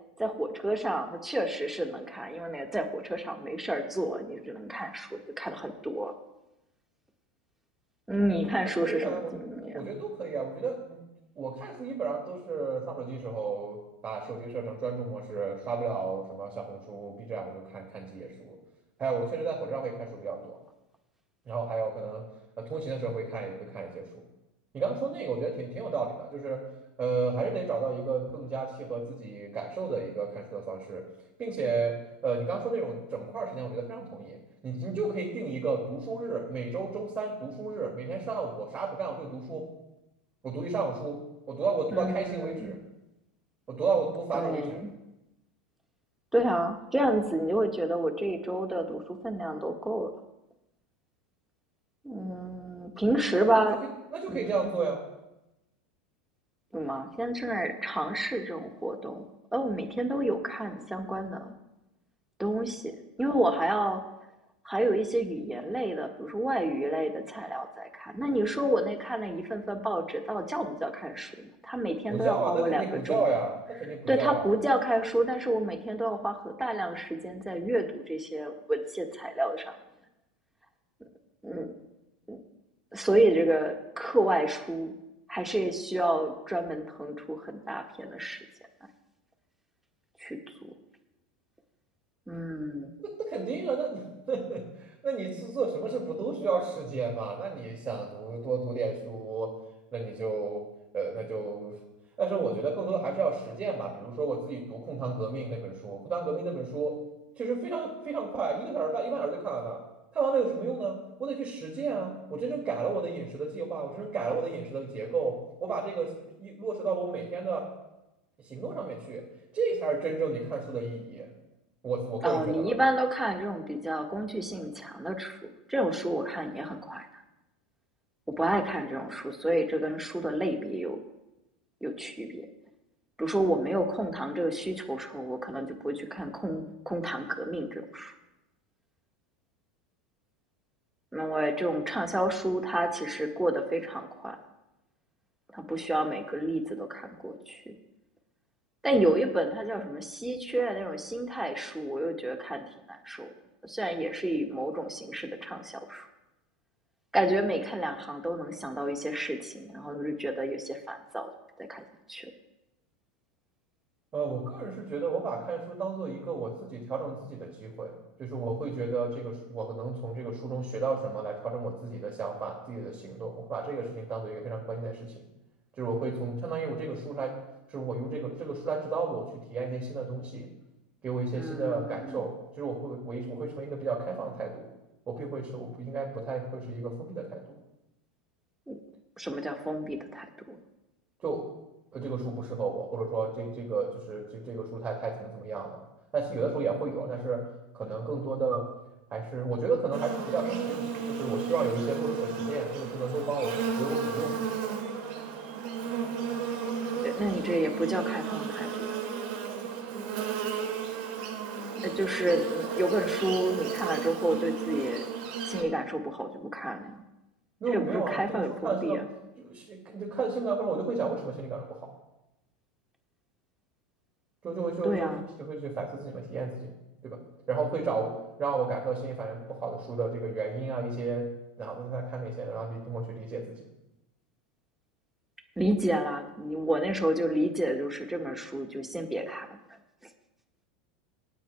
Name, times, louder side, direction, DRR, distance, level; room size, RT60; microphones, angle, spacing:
voice 1, 0.2-6.1 8.1-9.9 41.9-42.7 44.3-44.9 46.3-50.1 52.0-53.8 54.3-54.7 56.7-59.3 59.5-61.5 62.4-64.0 64.7-73.3 74.1-79.8 81.4-81.7 82.3-82.4 82.9-84.9 85.3-88.5 90.2-90.7 92.3-92.9 122.2-127.1 128.3-131.0 131.8-132.5 133.2-138.1 141.1-144.4 145.5-147.7 148.8-153.3 153.6-156.1 157.1-161.3 161.6-161.8 162.1-162.3 181.4-182.3 188.7-188.8 189.2-190.6 207.0-208.9 211.8-215.0 215.5-217.0 217.7-219.1 224.8-225.2 235.6-239.5, right 1 dB, 5° right, 3 dB, 1.6 m, -30 dB
voice 2, 8.8-9.3 9.7-11.0 11.4-18.6 19.0-20.6 21.5-22.2 22.6-24.0 24.7-26.6 27.0-31.0 31.4-32.0 32.2-34.4 34.6-39.7 40.4-41.2 41.5-42.8 43.7-44.8 53.3-53.8 54.1-55.0 72.1-74.5 93.0-99.5 99.9-100.6 100.9-101.8 102.2-106.9 107.4-109.8 110.1-116.1 116.4-117.6 118.4-119.2 119.5-121.3 121.8-122.7 164.1-167.9 168.2-175.2 175.8-177.3 177.7-180.5 181.0-184.7 185.1-187.6 191.2-191.4 191.9-195.8 196.1-197.4 197.7-198.6 199.1-204.4 217.6-219.0 219.4-221.9 224.4-226.7 227.0-227.2 227.5-228.1 228.4-231.3 231.6-233.4, right 4 dB, 30° right, -3 dB, 2.3 m, -32 dB
Buzz, 199.9-215.6, right 7 dB, 70° right, 2.2 m, -33 dB
26.5 x 9.1 x 2.3 m, 0.93 s
hypercardioid pair, 105°, 5 cm